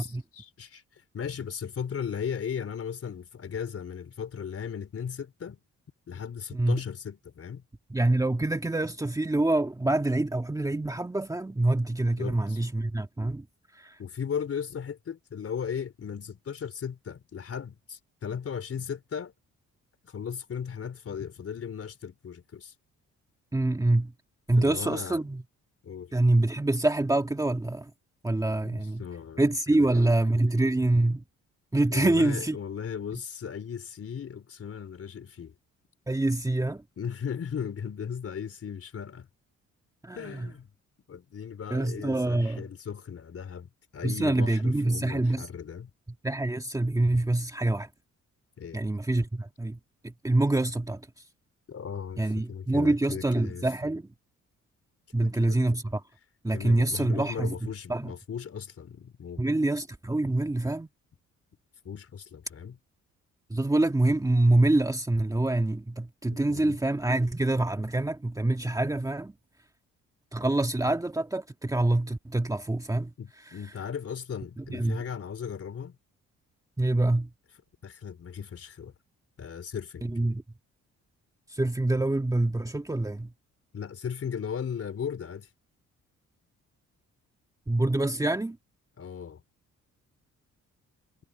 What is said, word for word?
ماشي، بس الفترة اللي هي ايه يعني، انا مثلا في اجازة من الفترة اللي هي من اتنين ستة لحد مم. ستاشر ستة، فاهم؟ يعني لو كده كده يا اسطى، في اللي هو بعد العيد او قبل العيد بحبه، فاهم؟ نودي كده كده ما بالظبط. عنديش مانع، فاهم؟ وفي برضه لسه حتة اللي هو ايه، من ستاشر ستة لحد تلاتة وعشرين ستة خلصت كل امتحانات، فاضل فاضل لي مناقشة البروجكت بس. امم انت فاللي هو بس انا اصلا أقول يعني بتحب الساحل بقى وكده، ولا ولا يعني لسه ريد سي كده كده. ولا ميديترينيان؟ ميديترينيان والله سي. والله بص، اي سي اقسم بالله انا راشق فيه. اي سي، ها؟ بجد يا اسطى، اي سي مش فارقة. وديني يا بقى ايه، اسطى، ساحل، سخنة، دهب، بص انا اي اللي بحر بيعجبني في في ام الساحل بس، الحر ده. الساحل يا اسطى اللي بيعجبني فيه بس حاجه واحده، ايه؟ يعني مفيش غيرها تقريبا، الموجه يا اسطى بتاعته يا اسطى. اه يا اسطى، يعني كده كده موجة يا كده اسطى كده يا اسطى، الساحل كده بنت كده. لذينه بصراحه، يا ابني لكن يا اسطى البحر البحر الاحمر ما فيهوش بصراحه ما فيهوش اصلا موج. ممل يا اسطى قوي، ممل، فاهم؟ ما فيهوش اصلا، فاهم؟ بالظبط، بقول لك مهم ممل اصلا، اللي هو يعني انت بتنزل، فاهم؟ قاعد كده على مكانك ما بتعملش حاجه، فاهم؟ تخلص القعده بتاعتك تتكل على الله، تت- تطلع فوق، فاهم؟ انت عارف اصلا ان في يعني حاجة انا عاوز اجربها؟ ايه بقى؟ داخلة دماغي فشخ بقى. آه سيرفنج. السيرفنج ده لو بالباراشوت ولا ايه؟ لا، سيرفنج اللي هو البورد عادي. البورد بس يعني؟ اه.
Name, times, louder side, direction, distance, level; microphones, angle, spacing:
voice 1, 0.0-5.6 6.1-7.6 12.2-12.6 14.0-19.3 20.0-22.7 24.6-25.2 25.8-26.1 28.6-30.1 31.9-35.5 37.0-39.3 40.1-40.7 41.1-45.9 48.6-48.8 51.7-53.7 55.1-55.6 56.5-59.4 61.8-62.8 66.3-66.8 73.2-76.0 77.8-78.9 79.4-80.1 83.7-85.5 89.0-89.4, left 7 dB, 50° left, 4.5 m, -37 dB
voice 2, 7.9-13.4 13.8-14.0 23.5-24.1 24.5-25.4 26.1-27.9 28.2-29.0 29.4-31.2 31.7-32.6 36.1-36.8 40.0-40.5 41.7-42.7 44.0-45.5 46.2-47.9 48.7-49.8 50.0-51.0 52.2-54.1 55.1-56.0 56.4-57.5 57.9-58.1 59.4-60.9 63.5-69.3 70.3-73.1 74.6-75.0 76.8-77.3 80.0-80.4 81.5-83.3 87.7-88.6, right 2 dB, 10° right, 1.9 m, -26 dB
cardioid pair, 90°, 30 cm